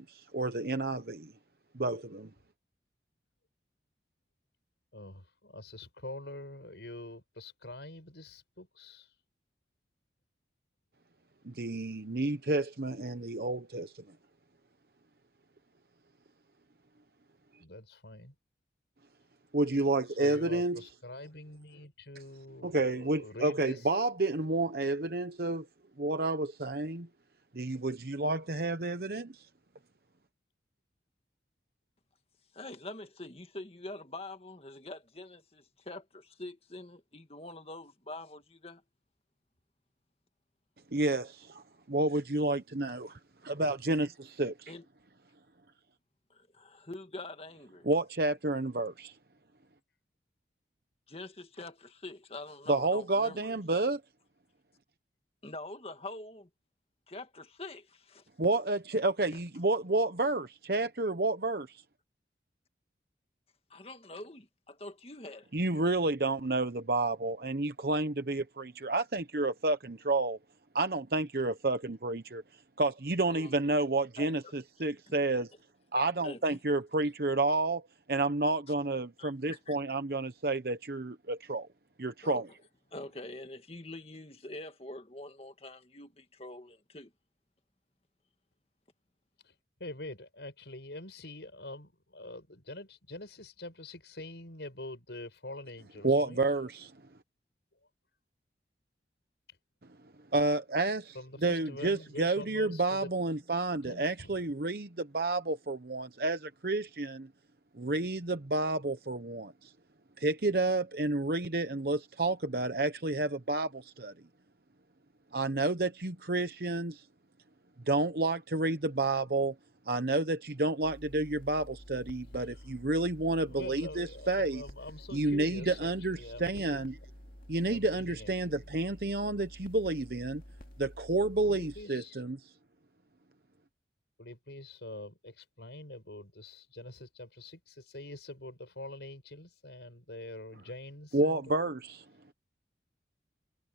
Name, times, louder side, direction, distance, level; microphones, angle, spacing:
voice 1, 0.0-1.3 1.7-2.3 11.4-13.9 19.5-20.8 22.6-25.7 26.0-27.1 27.5-29.4 40.9-44.7 47.8-49.1 52.7-54.0 58.4-61.8 65.5-70.4 70.7-72.4 72.8-75.5 75.9-77.8 78.1-81.7 82.0-82.4 96.0-96.9 100.3-101.1 101.4-107.3 107.7-109.7 110.2-114.1 115.3-117.0 117.9-119.5 119.9-124.6 125.1-126.9 127.5-130.4 130.8-132.5 141.1-142.0, right 2 dB, 55° right, 1.0 m, -30 dB
voice 2, 4.9-9.1 17.6-18.3 20.2-24.0 89.4-89.5 89.8-96.4 101.1-103.1 103.8-104.4 122.5-122.6 123.4-126.9 127.7-128.3 131.1-132.2 134.2-141.7, left 2 dB, 75° left, 6.1 m, -45 dB
voice 3, 32.5-38.8 44.7-44.8 46.3-47.9 51.1-53.8 55.4-56.5 57.1-58.2 63.7-65.5 73.3-73.5 74.2-74.5 76.2-76.6 77.0-77.1 79.2-79.8 82.2-82.5 82.9-87.1, left 2 dB, 35° left, 1.9 m, -45 dB
sound 1, 120.8-131.8, equal, 50° left, 2.7 m, -51 dB
head